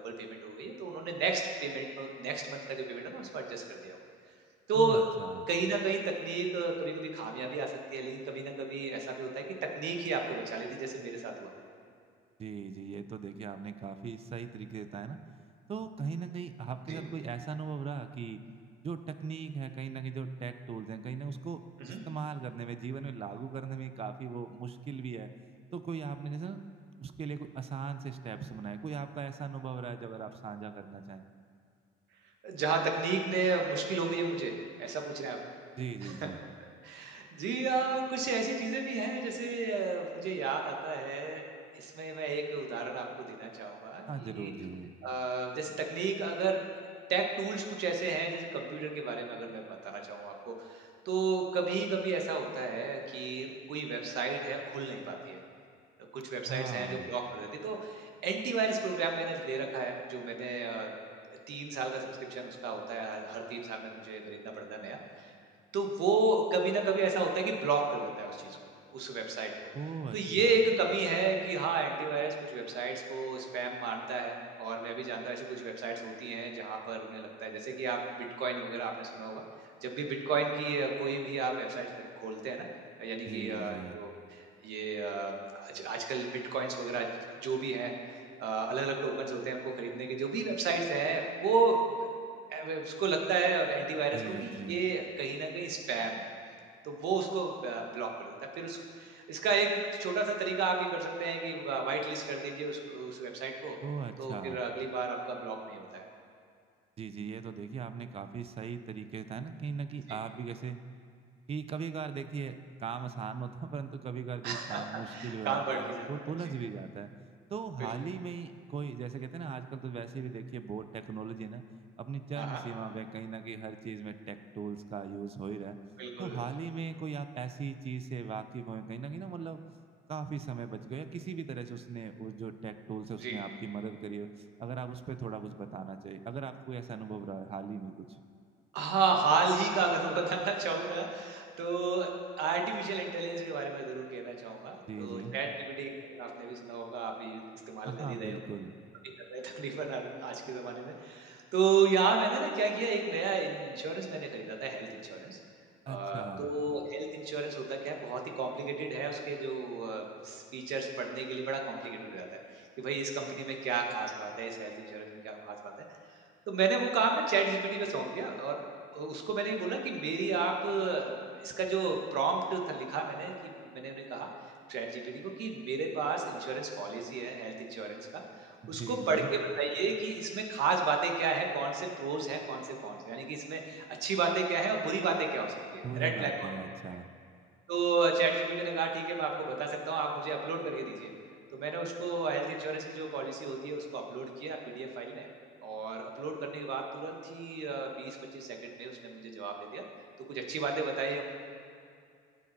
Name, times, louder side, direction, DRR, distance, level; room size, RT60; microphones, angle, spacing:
voice 1, 0.0-4.0 4.7-5.1 5.5-9.4 9.7-11.5 16.9-17.0 21.8-22.0 32.4-35.4 36.0-36.1 36.8-41.5 41.7-44.5 45.0-46.6 47.1-55.4 56.1-60.9 61.3-65.3 65.7-68.6 68.9-69.5 70.1-78.0 78.4-79.4 79.8-82.6 83.0-84.1 84.4-87.1 87.4-91.8 92.5-96.3 96.8-103.8 104.2-106.0 110.1-110.2 114.4-114.8 115.1-116.1 116.4-116.5 117.8-117.9 122.4-122.6 126.0-126.4 133.2-133.4 138.7-142.1 142.4-145.9 146.2-148.4 149.3-155.4 155.9-162.2 162.5-165.6 166.5-168.6 168.9-174.3 174.7-186.5 187.7-191.1 191.5-195.3 195.6-199.8 200.3-201.2, right 4 dB, 80° right, 3 dB, 1.5 m, -33 dB
voice 2, 4.7-5.4 12.4-15.2 15.7-18.4 18.8-21.6 21.9-25.3 25.7-26.6 27.0-31.3 35.8-36.4 44.1-44.9 56.5-57.1 69.7-70.6 83.3-84.0 94.1-94.8 103.8-104.6 107.0-110.8 111.5-117.1 117.5-121.6 122.0-125.8 126.2-129.6 130.1-138.2 144.9-145.3 147.8-148.8 155.9-156.5 178.6-179.3 185.8-187.1, right 6 dB, 35° right, 11 dB, 0.6 m, -39 dB
14.5 x 8.5 x 4.2 m, 2.2 s
cardioid pair, 110°, 17 cm